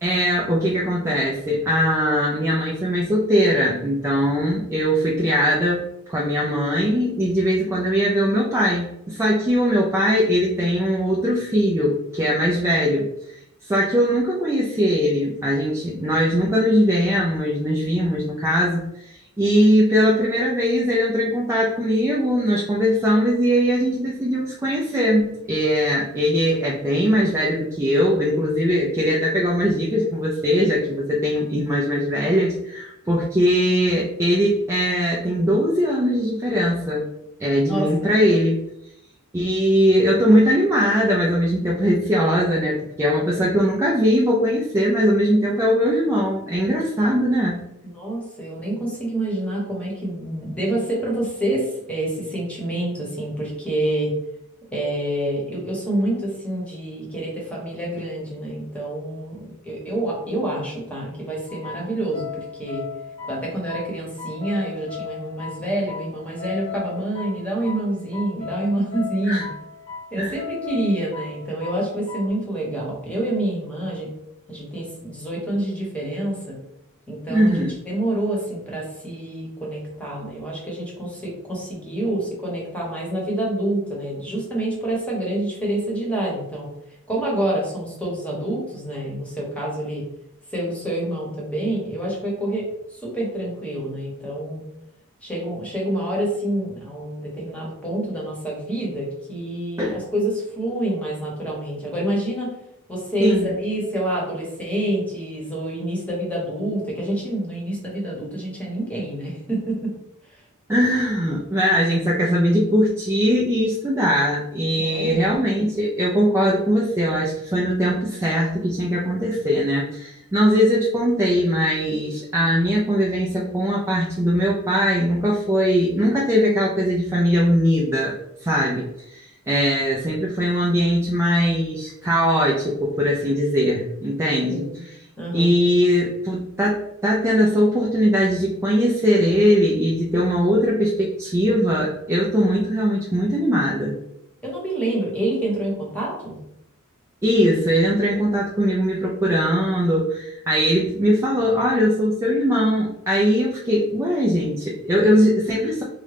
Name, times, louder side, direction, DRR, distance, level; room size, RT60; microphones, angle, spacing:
voice 1, 0.0-5.8 6.1-13.1 13.6-37.1 37.4-38.6 39.3-47.6 69.3-69.4 70.2-70.3 77.3-77.7 99.8-100.0 103.2-103.5 110.7-135.0 135.3-143.9 147.2-155.8, equal, 15° right, -4 dB, 0.4 m, -20 dB
voice 2, 37.7-38.1 47.9-54.2 54.7-62.8 63.3-69.5 70.1-74.1 74.5-76.6 77.1-86.7 87.1-90.0 90.5-94.6 95.2-102.5 102.9-109.9 114.8-115.2 134.5-134.8 135.2-135.5 144.4-146.4, right 1 dB, 5° left, -4 dB, 1.0 m, -27 dB
sound 1, 61.5-72.3, left 6 dB, 25° left, 0.7 m, -36 dB
3.6 x 2.1 x 3.3 m, 0.81 s
head